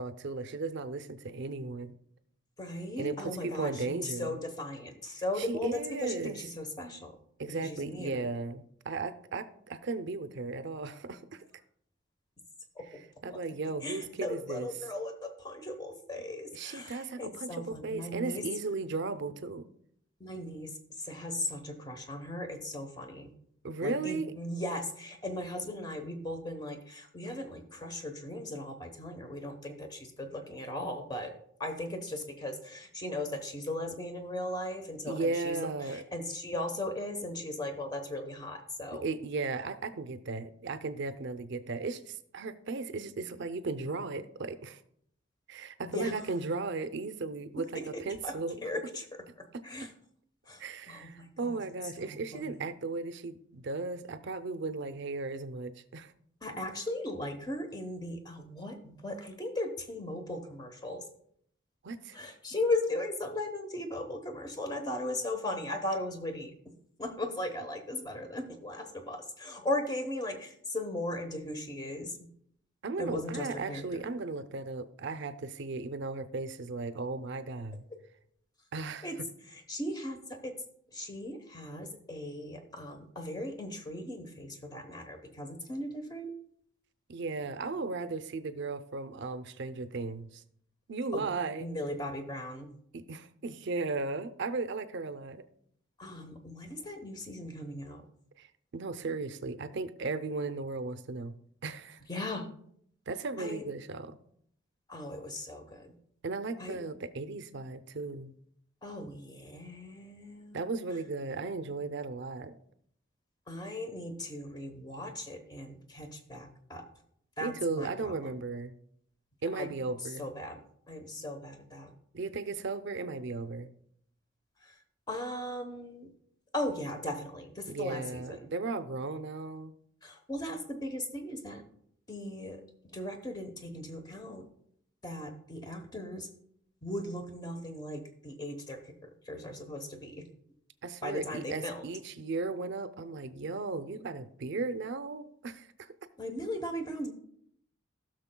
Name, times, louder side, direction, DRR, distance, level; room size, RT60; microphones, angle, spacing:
voice 1, 0.0-1.9 3.0-4.4 5.4-6.4 7.4-11.5 13.2-14.7 16.5-19.7 23.6-24.3 35.1-36.0 39.0-44.8 45.5-48.6 49.5-49.9 50.6-56.1 61.8-62.2 72.8-77.8 78.7-79.1 87.1-90.4 90.9-91.7 92.9-95.4 98.4-98.5 98.7-101.4 101.6-102.0 103.1-104.2 106.2-108.3 110.5-112.6 117.4-118.8 119.4-120.2 122.1-123.7 127.7-129.7 140.8-145.9, right 3 dB, 60° right, 11 dB, 0.6 m, -36 dB
voice 2, 2.6-7.2 7.5-8.3 12.8-13.0 13.8-18.5 20.2-23.3 23.8-31.3 31.6-39.0 45.9-46.1 47.7-48.3 48.6-49.0 49.4-49.9 50.5-50.6 50.9-51.6 52.0-52.6 56.4-61.0 62.1-66.5 67.0-72.3 73.0-73.8 79.0-79.2 79.7-80.5 80.9-86.3 91.1-91.3 91.6-92.7 96.0-98.0 102.1-102.5 103.4-103.6 104.9-105.9 106.6-106.8 108.8-110.8 113.5-116.8 117.4-118.3 119.5-119.7 120.0-120.6 120.9-121.9 124.6-124.7 125.1-126.1 126.5-128.5 130.0-131.6 132.1-134.4 135.0-136.3 136.8-140.2 141.0-141.9 146.2-147.1, left 1 dB, 20° left, 5 dB, 1.0 m, -38 dB
16.0 x 6.5 x 2.2 m, 0.67 s
head